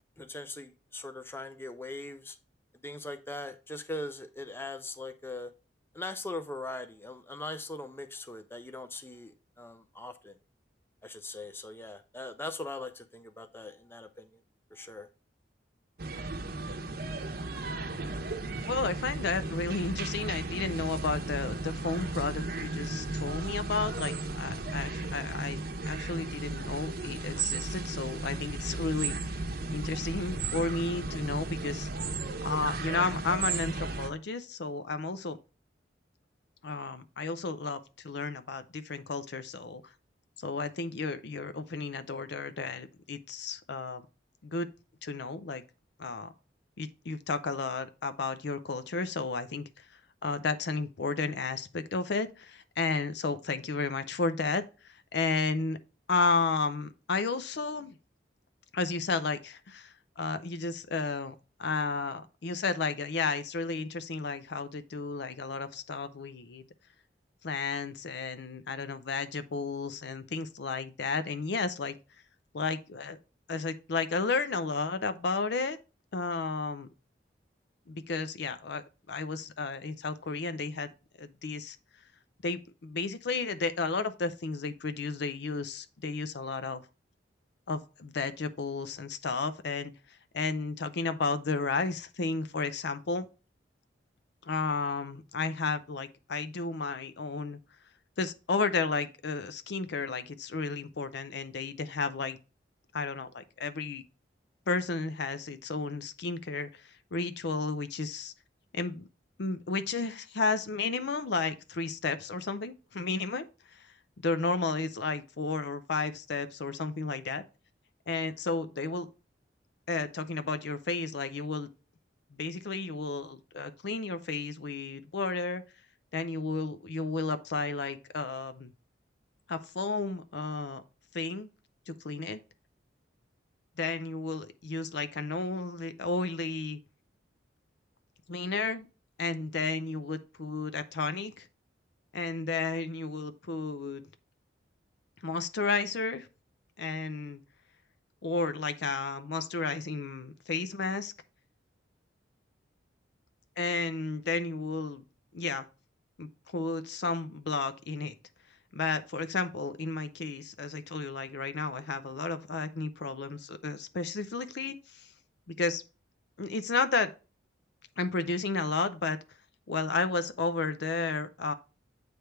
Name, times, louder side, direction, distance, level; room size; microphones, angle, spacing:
voice 1, 0.2-2.4 2.8-5.5 5.9-10.4 11.0-14.4 14.7-15.1, left 2 dB, 15° left, 0.5 m, -41 dB
sound 1, 16.0-34.1, right 3 dB, 55° right, 0.8 m, -35 dB
voice 2, 18.7-25.6 25.9-31.9 32.4-35.4 36.6-39.8 40.4-44.1 44.4-44.7 45.0-45.6 46.0-46.3 46.8-49.8 50.2-55.8 56.1-58.0 58.7-61.3 61.6-66.6 67.4-72.0 72.5-73.2 73.5-75.8 76.1-76.9 77.9-80.9 81.2-81.8 82.4-86.8 87.7-89.9 90.3-93.3 94.4-97.6 98.2-102.4 102.9-104.0 104.7-108.3 108.7-109.1 109.4-113.9 114.2-117.4 118.1-119.1 119.9-121.7 122.3-125.6 126.1-128.7 129.5-130.8 131.1-131.5 131.9-132.4 133.8-136.8 138.3-138.9 139.2-141.5 142.1-144.0 145.2-146.3 146.8-147.4 148.2-151.1 153.6-155.0 155.3-155.7 156.2-158.1 158.7-165.1 165.5-165.8 166.4-167.1 168.0-169.2 169.7-171.5, left 4 dB, 65° left, 0.5 m, -32 dB
7.9 x 3.4 x 4.4 m
head